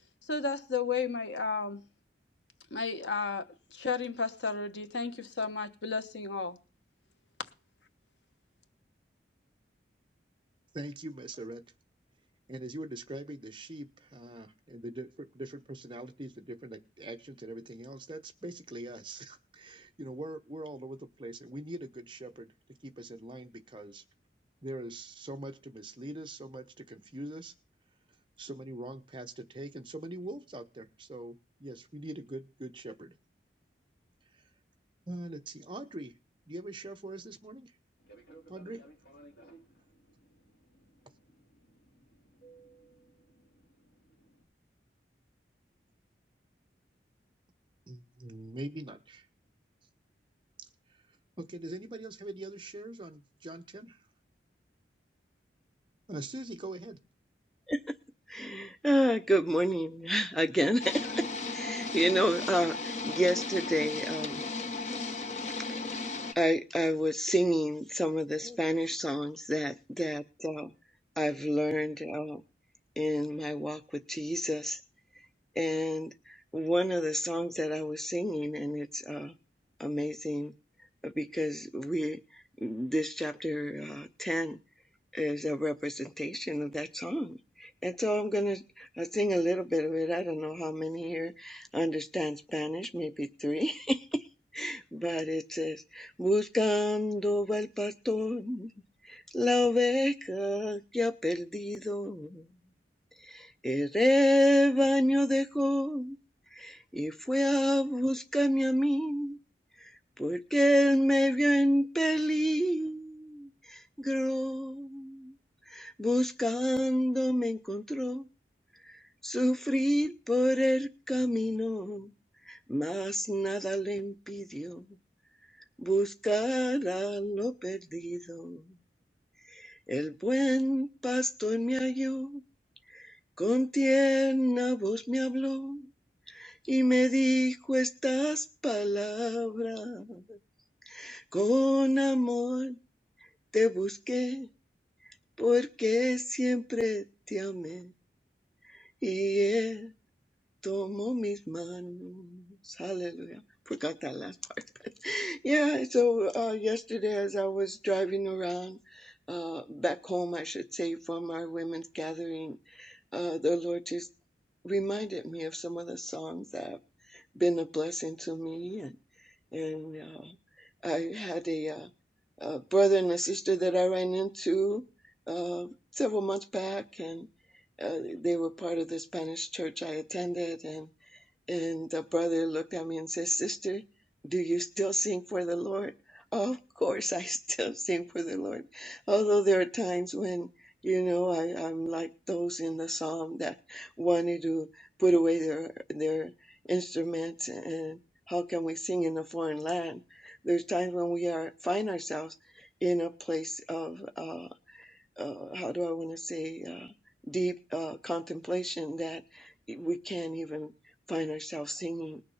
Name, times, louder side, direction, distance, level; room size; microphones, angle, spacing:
voice 1, 0.2-1.8 2.7-6.6, left 4 dB, 85° left, 1.1 m, -33 dB
voice 2, 10.7-11.7 12.5-22.5 22.8-24.0 24.6-27.5 28.4-33.1 34.3-34.4 35.1-36.2 36.5-37.7 38.5-38.9 47.9-49.3 50.6-51.0 51.4-54.0 56.1-57.0, right 1 dB, 25° right, 0.8 m, -43 dB
Fixed-wing aircraft airplane, 38.0-44.4, right 2 dB, 60° left, 2.8 m, -59 dB
voice 3, 58.3-61.3 61.5-64.4 65.7-66.0 66.4-70.7 71.2-72.4 73.0-74.8 75.6-79.3 79.8-80.5 81.0-84.6 85.1-94.2 94.5-98.7 99.0-102.5 103.2-106.2 106.5-109.4 109.8-109.9 110.2-115.3 115.7-118.3 118.8-122.1 122.5-124.9 125.8-128.8 129.5-132.4 132.9-135.9 136.3-140.4 140.9-142.8 143.5-144.5 145.4-147.9 148.7-149.9 150.6-154.4 155.0-164.1 164.6-166.8 167.1-168.9 169.5-170.4 170.8-171.9 172.4-174.8 175.3-177.3 177.8-180.9 181.5-183.8 184.2-190.5 190.8-196.3 196.7-198.0 198.3-204.9 205.2-206.9 207.3-210.7 211.1-212.2, equal, ahead, 0.6 m, -30 dB
sound 1, 60.8-66.3, left 3 dB, 40° left, 0.8 m, -36 dB
19.5 x 6.8 x 5.5 m
head